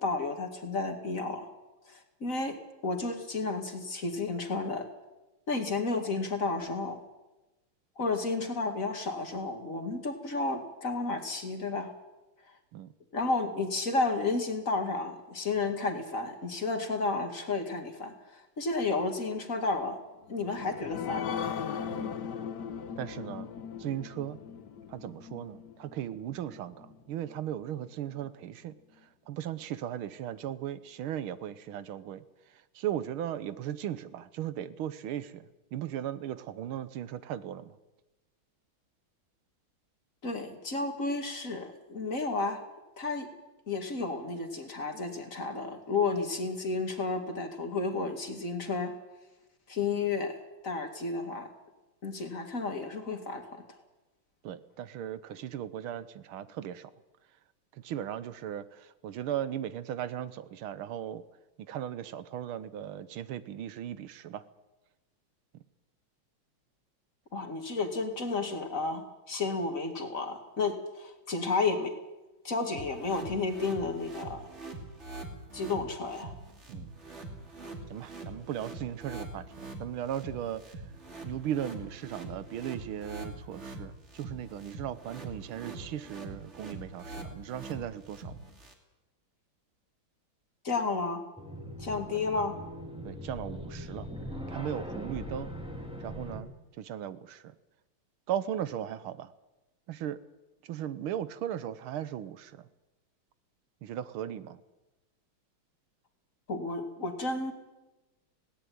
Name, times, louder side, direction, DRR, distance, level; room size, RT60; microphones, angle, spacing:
voice 1, 0.0-1.5 1.9-2.6 2.8-4.9 5.5-7.0 8.0-11.9 13.1-20.0 20.3-21.3 40.2-42.6 43.0-43.3 43.7-48.9 49.7-50.4 50.6-51.5 52.0-53.6 67.3-71.9 72.4-74.4 75.5-76.3 90.6-91.2 91.8-92.6 106.5-107.5, left 3 dB, 40° left, 5 dB, 2.4 m, -32 dB
sound 1, 20.2-27.3 27.8-27.9 28.2-28.3, left 7 dB, 60° left, 1.5 m, -38 dB
voice 2, 23.0-23.5 23.8-24.4 24.9-28.7 29.0-32.2 32.5-37.8 54.4-56.9 57.8-61.2 61.6-64.4 76.7-76.9 77.9-80.8 81.2-88.4 92.1-92.2 93.1-94.1 94.5-95.5 96.0-97.5 98.3-99.3 99.9-100.2 100.6-102.7 103.8-104.6, right 10 dB, 85° right, 15 dB, 1.8 m, -37 dB
sound 2, 72.7-88.7, right 2 dB, 35° right, 2.9 m, -44 dB
sound 3, 91.4-96.4, equal, 5° right, 2.1 m, -41 dB
17.5 x 17.5 x 9.3 m, 1.0 s
omnidirectional pair, 2.3 m